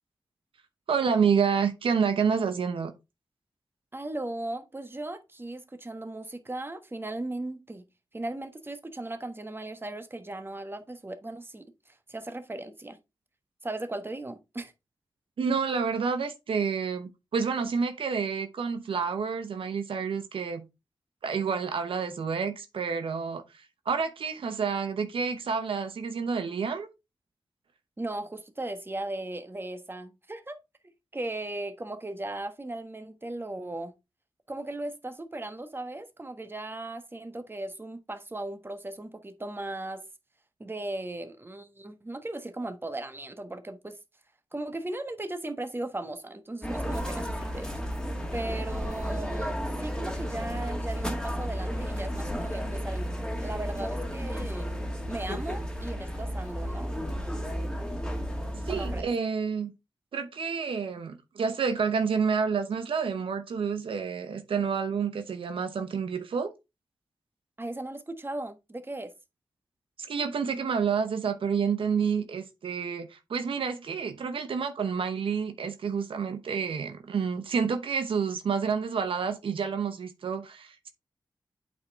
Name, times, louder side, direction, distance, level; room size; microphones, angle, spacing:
voice 1, 0.9-2.9 15.4-20.7 21.2-26.9 58.7-59.7 60.1-66.5 70.0-80.9, right 6 dB, 90° right, 0.8 m, -29 dB
voice 2, 3.9-7.8 8.1-13.0 13.6-14.7 28.0-30.6 30.8-33.9 34.5-40.0 40.6-44.0 44.5-47.7 48.3-53.1 53.4-54.8 55.1-56.9 58.7-59.0 67.6-69.1, right 2 dB, 25° right, 1.2 m, -37 dB
sound 1, 46.6-59.0, equal, 10° left, 1.7 m, -33 dB
8.6 x 4.3 x 3.5 m
cardioid pair, 55°, 9 cm